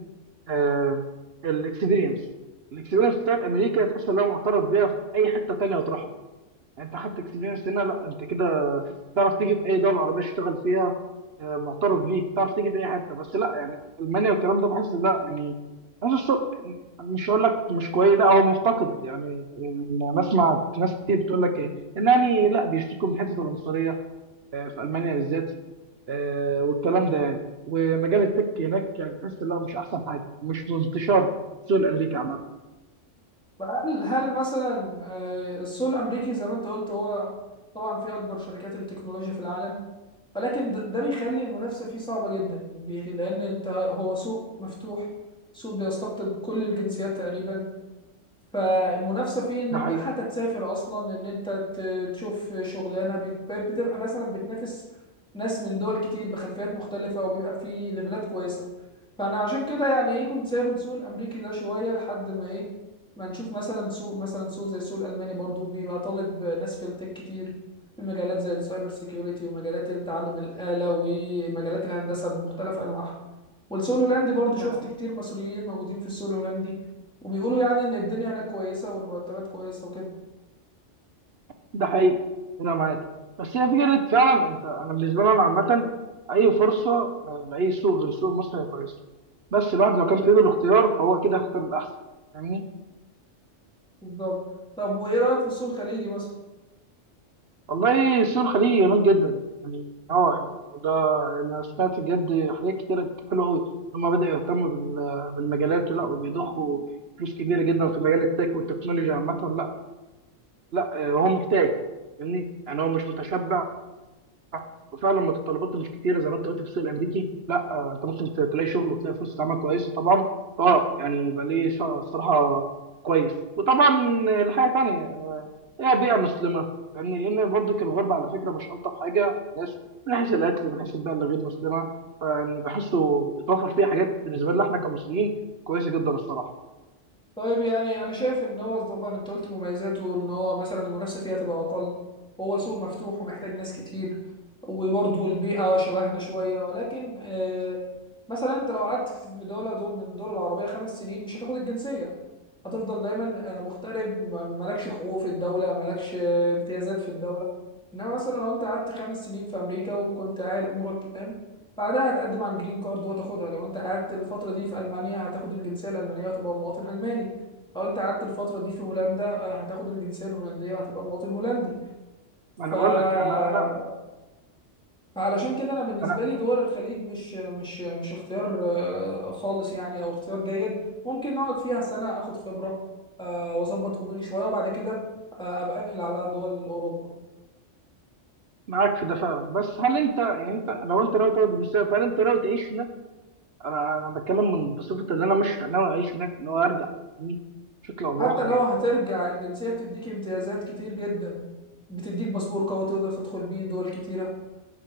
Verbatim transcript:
الاكسبيرينس الاكسبيرينس بتاعت امريكا تحس انها معترف بيها في اي حته ثانيه هتروحها. انت خدت اكسبيرينس هنا، لا انت كده تعرف تيجي في اي دوله عربيه تشتغل فيها، معترف بيك، تعرف تيجي في اي حته. بس لا يعني المانيا والكلام ده بحس لا يعني بحس مش هقول لك مش كويس، لا هو مفتقد يعني. بسمع ناس كتير بتقول لك ايه ان يعني لا بيشتكوا من حته العنصريه في المانيا بالذات والكلام ده يعني. ومجال التك هناك يعني تحس لا مش احسن حاجه، مش انتشار السوق الامريكي عامه. فهل هل مثلا السوق الامريكي زي ما انت قلت هو طبعا فيه اكبر شركات التكنولوجيا في العالم، ولكن ده, ده بيخلي المنافسه فيه صعبه جدا، لان انت هو سوق مفتوح، سوق بيستقطب كل الجنسيات تقريبا. فالمنافسه فيه ان انت حتى تسافر اصلا ان انت تشوف شغلانه بتبقى مثلا بتنافس ناس من دول كتير بخلفيات مختلفه وبيبقى فيه ليفلات كويسه. فانا عشان كده يعني ايه كنت سايب السوق الامريكي ده شويه لحد ما ايه ما نشوف مثلا سوق مثلا سوق زي السوق الالماني برضه بيبقى طالب ناس في التك كتير في مجالات زي السايبر سيكيورتي ومجالات التعلم الاله ومجالات الهندسه بمختلف انواعها. والسوق الهولندي برضه شفت كتير مصريين موجودين في السوق الهولندي وبيقولوا يعني ان الدنيا هناك كويسه والمرتبات كويسه وكده. ده حقيقي انا معاك، بس هي فكره فعلا انت انا بالنسبه لي عامه اي فرصه لاي سوق غير سوق مصر هي كويسه، بس بعد ما كان في ايده الاختيار فهو كده اختار الاحسن فاهمني؟ بالظبط. طب وايه رايك في السوق الخليجي مثلا؟ والله السوق الخليجي جميل جدا يعني اه ده انا سمعت بجد حاجات كتير حلوه قوي. هما بدأوا يهتموا بالمجالات ولا وبيضخوا فلوس كبيره جدا في مجال التك والتكنولوجيا عامه. لا لا هو محتاج فاهمني؟ يعني هو مش متشبع، وفعلا متطلباته مش كتيره زي ما انت قلت في السوق الامريكي. لا انت ممكن تلاقي شغل وتلاقي فرصه عمل كويسه طبعا اه يعني يبقى ليه الصراحه كويس. وطبعا الحاجه ثانيه هي بيئه مسلمه يعني، لان برضه الغرب على فكره مش الطف حاجه ناس من حيث الاكل من حيث البيئه اللي غير مسلمه، فيعني بحسه يتوفر فيها حاجات بالنسبه لنا احنا كمسلمين كويسه جدا الصراحه. طيب يعني انا شايف ان هو طبعا انت قلت مميزاته ان هو مثلا المنافسه فيها تبقى اقل، هو سوق مفتوح ومحتاج ناس كتير، وبرضه البيئه شبهنا شويه. ولكن آه مثلا انت لو قعدت في دوله دول من الدول العربيه خمس سنين مش هتاخد الجنسيه، هتفضل دايما مغترب، مالكش حقوق في الدوله، مالكش امتيازات في الدوله. انما مثلا لو انت قعدت خمس سنين في امريكا وكنت قاعد امورك تمام، بعدها هتقدم على الجرين كارد وتاخدها. لو انت قعدت الفتره دي في المانيا هتاخد الجنسيه الالمانيه وتبقى مواطن الماني. لو انت قعدت الفتره دي في هولندا هتاخد الجنسيه الهولنديه وهتبقى مواطن هولندي. ف... فعلشان كده انا بالنسبه لي دول الخليج مش مش مش اختيار خالص يعني، او اختيار جيد. ممكن نقعد فيها سنه اخد خبره واظبط اموري شويه وبعد كده ابقى انقل على دول اوروبا. معاك في ده فعلا، بس هل انت يعني انت لو انت ناوي تقعد بالسبب هل انت ناوي تعيش هناك؟ انا انا بتكلم من بصفه ان انا مش ناوي اعيش هناك، ان هو ارجع بشكل او باخر. حتى لو هترجع الجنسيه بتديك امتيازات كتير جدا، بتديك باسبور قوي تقدر تدخل بيه دول كتيره.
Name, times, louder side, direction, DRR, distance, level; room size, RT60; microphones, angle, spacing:
voice 1, 0.5-1.1 1.4-2.2 2.7-6.0 6.8-10.9 11.4-15.5 16.0-21.7 21.9-24.0 24.5-25.5 26.1-31.3 31.7-32.4 49.7-50.0 81.7-82.3 82.6-83.0 83.4-85.9 86.3-88.9 89.5-91.9 92.3-92.6 97.7-100.5 100.7-103.7 103.9-106.8 107.2-109.8 110.7-111.8 112.2-113.7 114.5-114.6 115.0-120.2 120.6-122.6 123.0-125.5 125.8-126.7 126.9-129.7 130.1-131.8 132.2-135.3 135.7-136.5 172.6-173.7 176.0-176.2 188.7-192.9 193.6-196.9 197.2-197.4 198.0-198.6, right 4 dB, 60° right, 7 dB, 1.1 m, -24 dB
voice 2, 33.6-37.3 37.7-39.8 40.3-45.1 45.5-47.7 48.5-54.8 55.3-58.6 59.2-62.7 63.2-67.5 68.0-73.2 73.7-76.7 77.2-80.1 94.0-94.4 94.8-96.3 137.4-141.9 142.4-144.1 144.7-147.8 148.3-152.1 152.6-157.5 157.9-161.3 161.8-167.3 167.7-171.7 172.7-174.0 175.2-180.7 181.0-182.7 183.2-185.0 185.4-187.1 198.2-201.5 201.9-204.3, equal, 5° left, -5 dB, 2.8 m, -29 dB
9.9 x 7.6 x 4.6 m, 1.1 s
omnidirectional pair, 1.3 m